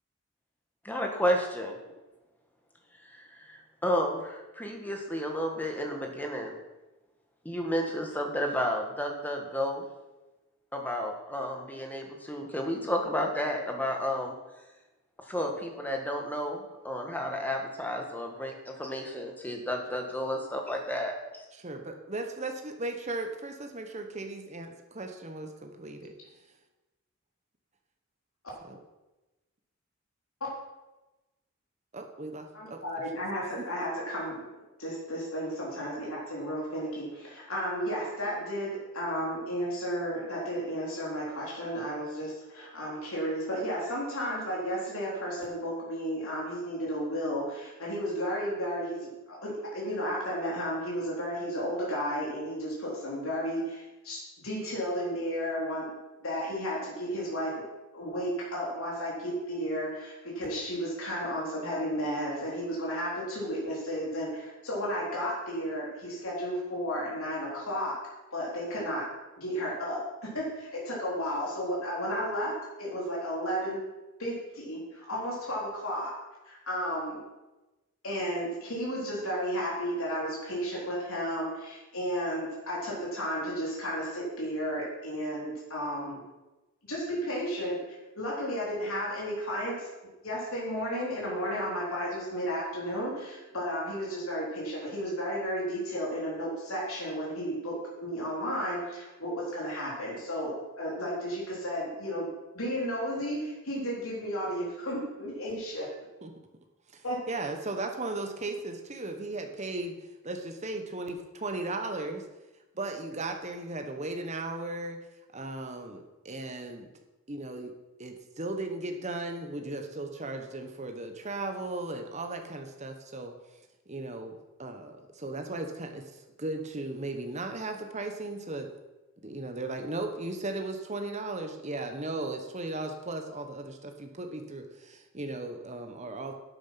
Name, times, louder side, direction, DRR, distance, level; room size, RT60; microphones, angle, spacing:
voice 1, 0.8-1.7 3.0-6.5 7.4-9.8 10.7-14.3 15.3-21.4, equal, 10° left, 2 dB, 1.7 m, -32 dB
voice 2, 21.6-26.1 28.7-28.8 31.9-32.8 106.2-106.3 106.9-112.2 112.7-115.0 115.3-116.9 117.3-117.7 118.0-123.3 123.9-128.7 129.2-136.3, right 2 dB, 35° right, 5 dB, 1.4 m, -36 dB
voice 3, 32.5-34.4 34.8-55.9 56.2-57.7 57.9-68.0 68.3-69.1 69.4-73.8 74.2-76.2 76.5-77.2 78.0-86.2 86.9-89.9 90.2-105.9 107.0-107.2, equal, 75° left, -4 dB, 3.7 m, -33 dB
11.5 x 8.7 x 5.9 m, 1.1 s
head